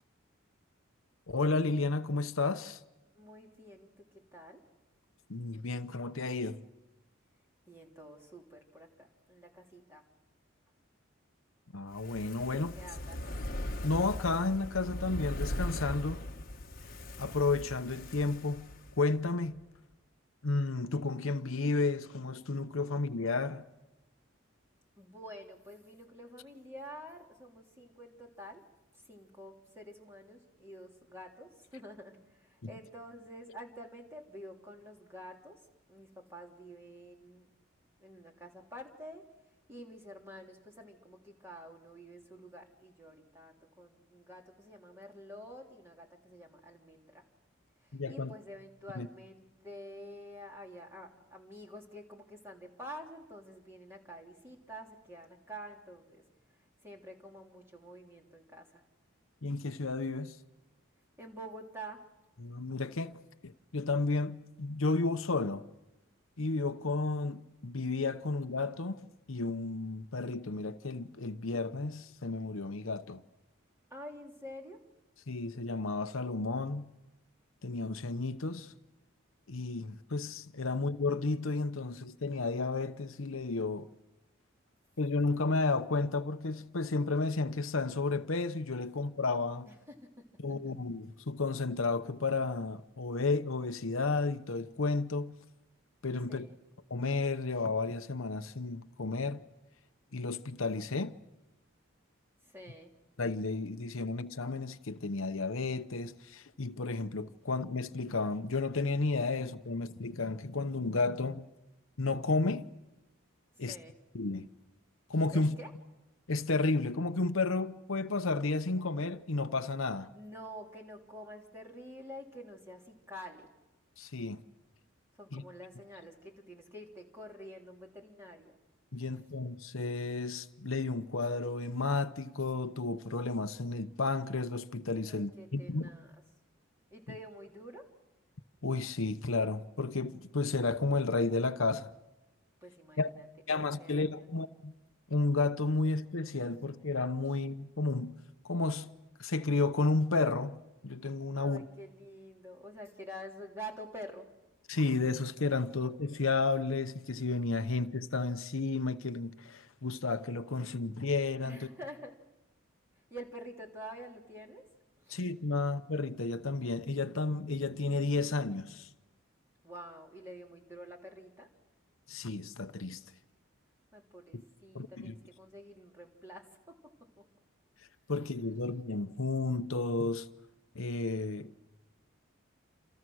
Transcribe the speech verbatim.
Hola Liliana, ¿cómo estás? Muy bien, ¿y tú qué tal? Muy bien, ¿cómo te ha ido? Bien, todo súper por acá, en la casita. Ah, bueno, ¿Tú en bueno. qué andas? No, acá en la casa también descansando, aprovechando el tiempo. Cuéntame, mm, ¿tú con quién vives? ¿Cómo es tu núcleo familiar? Bueno, pues mi núcleo familiar, somos cinco en total, cinco seres humanos y dos gatos. Entonces, actualmente vivo con los gatos, mis papás viven en una casa aparte y mis hermanos pues también como que cada uno vive en su lugar y yo ahorita ando con un gato que se llama Merlot y una gata que se llama Almendra. Ya Y cuánto. pues eventualmente hay a- a- amigos que como que están de paso, entonces vienen acá de visita, se quedan acá, entonces siempre como mucho movimiento en casa. ¿Y en qué ciudad vives? En Bogotá. No, mira que yo también, yo vivo solo y vivo con, vivía con un gato y un perrito. Mira que el, el viernes se me murió mi gato. Ay, ¿en serio? Sí, se llamaba Salomón, tenía once añitos y pues era muy gordito y entonces tenía diabetes y le dio, pues yo nunca me había dado cuenta porque pues siempre me decían que está en sobrepeso y yo le compraba su, su concentrado que para obe- obesidad y todo el cuento, pero empezó Sí. a comer, llevaba varias semanas sin comer y lo hospitalicé. Sí. Ahí le hicieron exámenes y que tenía diabetes. Y por ejemplo, cuando me explicaban, yo no tenía ni idea de eso, pero me explicaban que cuando un gato no come, es Sí. terrible. Como que ¿Es qué? un, es terrible, como que un perro puede pasar días sin comer y no pasa nada. No, que no coma es terrible y que no sea así cale. Sí. Son como Y, las señales que tú tienes que irte corriendo a un veterinario. y entonces le dio un cuadro hemático, tuvo problemas en el páncreas, lo hospitalicé Ay, el qué domingo. tenaz. ¿Y te dio muy duro? Uy, sí, claro, porque pues era como el rey de la casa. Pues Y imagínate cómo además que él era quedaste. como un gato muy especial porque era muy como un- como s- se crió con un perro. Yo tengo una Ay, bu- qué lindo. O sea, que eras gato perro. sí, de esos que eran todos sociables y que si venía gente estaba encima y que le gustaba que lo consintieran. Entonces, ¿Y el perrito todavía lo tienes? sí, una perrita, ella también, ella tam- ella tiene diez años. Wow, y le dio muy duro a la perrita. Sí, está triste. Ay, pobrecita, Porque tienes que conseguir un reemplazo. porque ellos dormían juntos, eh,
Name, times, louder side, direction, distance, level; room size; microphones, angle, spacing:
voice 1, 1.3-2.8 5.3-6.6 11.7-12.7 13.8-16.2 17.2-18.7 19.0-19.6 20.4-23.6 47.9-48.3 49.0-49.1 59.4-60.4 62.4-65.7 66.4-73.2 75.3-76.9 77.6-78.7 79.5-83.9 85.0-89.7 90.4-95.4 96.0-96.5 96.9-99.4 100.1-101.2 103.2-111.5 112.0-112.7 113.6-113.8 114.1-114.5 115.1-115.6 116.3-120.1 124.0-124.4 125.3-125.4 128.9-135.9 138.6-141.9 143.0-143.1 143.5-144.7 145.1-148.2 148.4-148.9 149.2-151.6 154.7-161.7 165.1-168.9 172.1-173.0 174.3-174.4 174.7-175.1 178.1-180.3 180.7-181.6, left 3 dB, 75° left, 0.9 m, -32 dB
voice 2, 3.1-3.9 4.3-4.6 7.7-10.0 12.5-13.2 25.0-28.6 29.1-35.6 35.9-37.5 38.0-39.2 39.7-47.2 47.8-56.2 56.8-58.8 61.2-62.0 73.9-74.8 89.7-90.2 90.6-90.7 96.3-96.6 102.4-102.9 113.6-113.9 115.3-115.7 120.1-123.5 125.2-128.5 135.1-136.1 136.9-137.9 142.6-143.2 143.5-144.3 151.4-154.3 161.4-162.1 163.1-164.6 165.0-165.2 169.6-171.5 173.9-177.2, equal, 10° right, 3.3 m, -48 dB
Fire, 11.9-19.2 19.5-19.6, left 1 dB, 45° left, 1.5 m, -40 dB
28.5 x 28.0 x 6.3 m
head